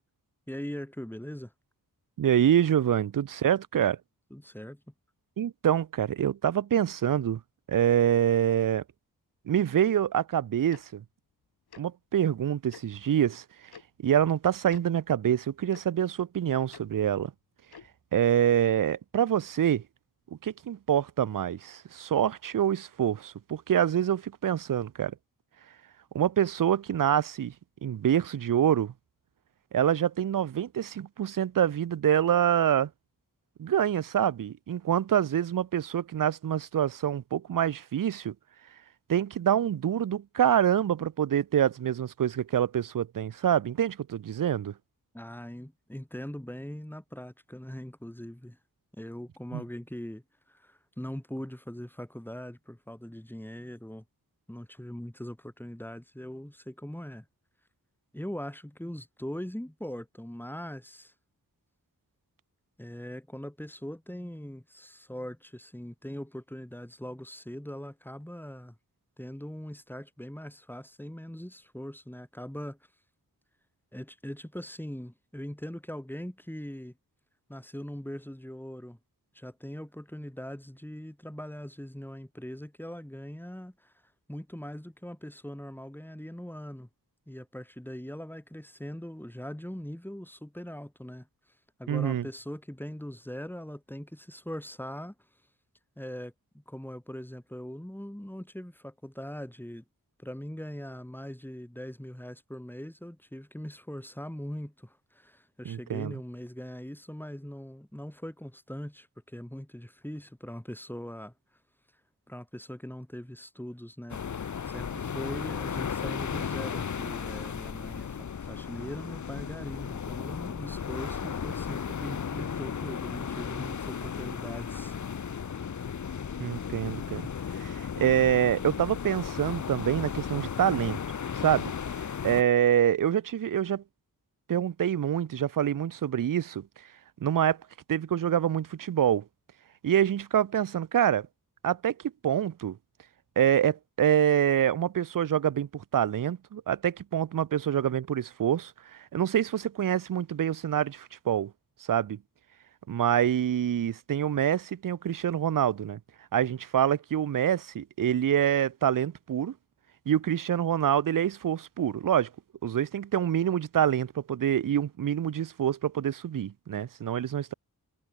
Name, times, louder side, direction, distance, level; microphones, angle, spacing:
voice 1, 0.5-1.5 4.3-4.8 45.1-48.6 49.0-50.2 50.5-54.0 54.5-57.3 58.1-61.1 62.8-68.8 69.2-72.8 73.9-77.0 77.5-79.0 79.3-83.9 84.3-86.9 87.3-91.3 91.8-95.1 96.0-99.8 100.2-111.3 112.3-125.0, equal, 5° left, 6.1 m, -41 dB
voice 2, 2.2-4.0 5.4-7.4 7.7-8.8 9.5-11.0 11.8-13.4 14.0-17.3 18.1-19.8 20.4-25.1 26.1-27.5 27.8-28.9 29.7-32.9 33.6-38.3 39.1-44.7 49.5-49.6 91.9-92.2 105.7-106.1 126.4-127.2 127.6-131.0 131.4-131.7 132.2-133.8 134.5-136.6 137.2-137.6 137.9-139.2 139.8-141.3 141.6-141.9 142.2-142.8 143.4-151.5 151.9-152.2 152.9-156.0 156.3-159.5 160.1-162.3 162.6-167.5, right 10 dB, 60° right, 0.5 m, -26 dB
Tick-tock, 10.7-10.8 11.7-11.8 12.7-12.8 13.7-13.8 14.7-14.8 15.7-15.8 16.7-16.8 17.7-17.9, left 6 dB, 85° left, 1.7 m, -48 dB
sound 1, 114.1-132.4, left 7 dB, 50° left, 0.7 m, -35 dB
wide cardioid pair, 100°, 37 cm